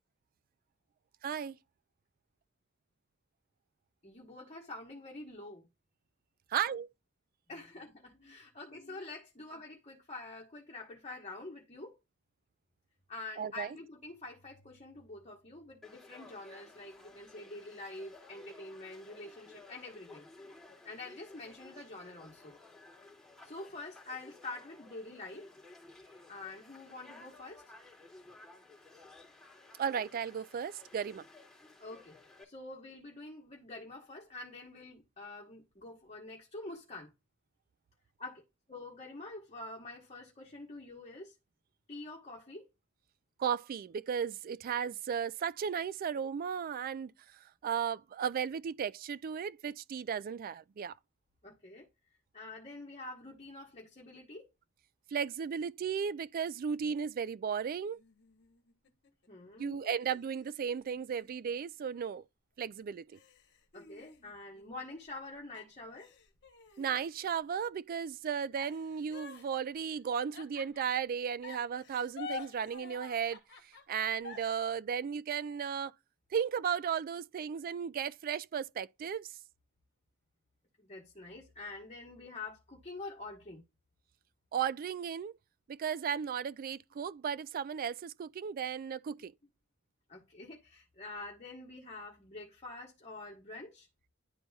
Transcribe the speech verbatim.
Hi. You both are sounding very low. Hi. Okay, so let's do a very quick fire, quick rapid fire round with you. And All I'll right. be putting five five question to both of you with different genres, like you can say daily life, entertainment, relationship, and everything. And I'll just mention the genre also. So first, I'll start with daily life. And who want to go first? All right, I'll go first. Garima. Okay. So we'll be doing with Garima first, and then we'll um, go for next to Muskan. Okay. So Garima, uh, my first question to you is tea or coffee? Coffee, because it has uh, such a nice aroma and uh, a velvety texture to it, which tea doesn't have. Yeah. Okay. Uh, then we have routine or flexibility. Flexibility, because routine is very boring. Hmm. You end up doing the same things every day. So, no, flexibility. Okay. And morning shower or night shower? Night shower, because uh, then you've already gone through the entire day and you have a thousand things running in your head, and uh, then you can uh, think about all those things and get fresh perspectives. That's nice. And then we have cooking or ordering. Ordering in, because I'm not a great cook, but if someone else is cooking, then uh, cooking. Okay. Uh, then we have breakfast or brunch.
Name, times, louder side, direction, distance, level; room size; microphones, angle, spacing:
voice 1, 1.2-1.6 6.5-6.9 13.4-13.8 29.8-31.2 43.4-47.1 47.6-50.9 55.1-58.0 59.6-62.2 62.6-63.2 66.8-75.9 76.3-79.3 84.5-85.3 85.7-89.3, right 7 dB, 45° right, 0.3 m, -35 dB
voice 2, 4.0-5.7 7.5-12.0 13.1-20.3 20.8-22.6 23.4-25.5 26.3-27.6 31.8-32.2 32.4-37.1 38.2-38.4 38.7-41.3 41.9-42.7 51.4-51.9 52.3-54.5 59.3-59.9 63.7-66.1 80.8-83.6 90.1-93.9, left 2 dB, 30° left, 1.3 m, -46 dB
Conversation / Crowd, 15.8-32.4, left 3 dB, ahead, 2.5 m, -56 dB
sound 1, 57.9-59.3 60.0-62.2 62.6-62.7 63.1-65.2 65.5-67.5 68.6-71.1 71.4-74.6, left 5 dB, 55° left, 1.2 m, -49 dB
11.0 x 4.0 x 2.4 m
head